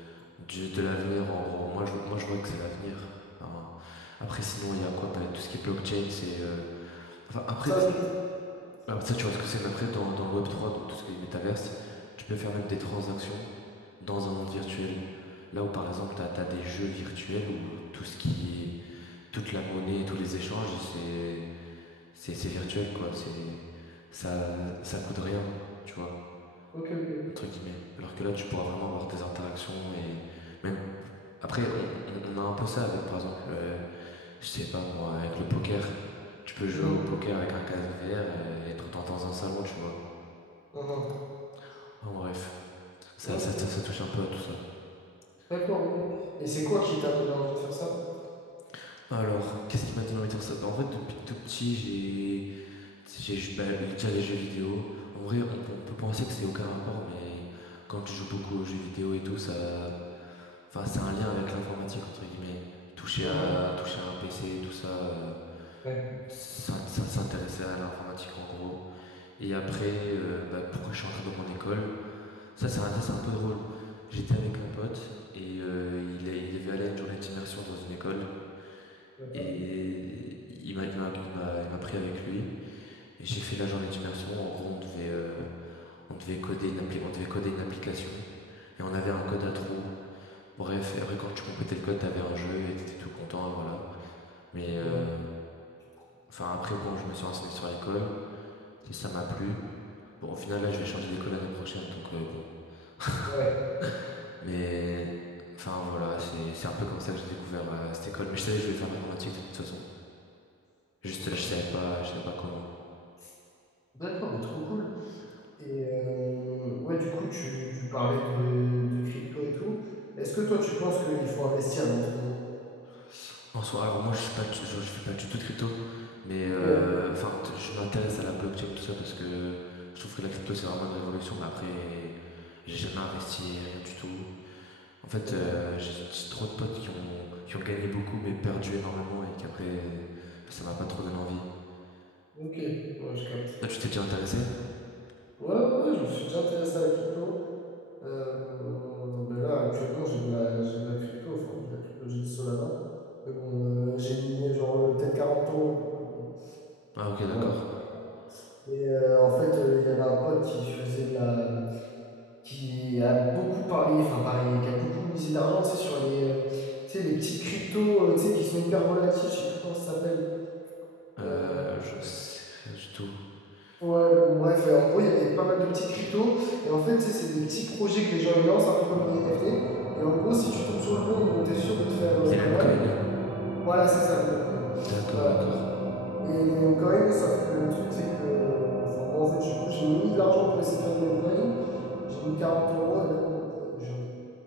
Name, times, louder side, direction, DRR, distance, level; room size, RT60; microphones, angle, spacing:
voice 1, 0.0-3.1 3.4-7.7 8.9-13.5 14.0-25.5 25.9-26.1 27.4-31.1 31.4-35.9 36.2-40.0 41.6-42.5 43.0-44.6 45.4-45.5 48.7-51.0 51.3-62.6 63.0-65.9 66.3-75.1 75.3-78.3 78.6-79.0 79.3-95.3 96.3-98.6 98.8-99.6 100.2-102.4 102.7-103.3 103.8-105.1 105.5-109.8 111.0-112.6 115.2-115.4 122.9-141.4 143.6-144.6 156.9-157.7 158.1-158.3 171.2-173.2 173.5-173.8 182.3-183.0 184.8-185.6, left 1 dB, 70° left, 1 dB, 1.0 m, -34 dB
voice 2, 26.7-27.2 36.7-36.9 40.7-41.1 43.2-43.4 45.5-46.0 46.4-47.9 63.2-63.4 65.8-66.0 66.5-66.6 79.2-79.5 94.8-95.0 103.3-103.5 111.3-111.4 114.0-114.9 115.6-119.8 120.2-122.4 126.6-126.8 135.3-135.4 142.4-143.4 145.4-147.4 148.0-152.7 153.3-156.2 157.3-157.5 158.3-161.6 162.4-170.2 171.2-171.6 173.8-179.6 179.9-182.7 183.6-185.3 186.2-191.5 192.1-194.0, equal, 15° left, -6 dB, 2.5 m, -27 dB
sound 1, 178.9-193.2, right 1 dB, 20° right, 1.2 m, -34 dB
18.0 x 12.5 x 3.4 m, 2.7 s
head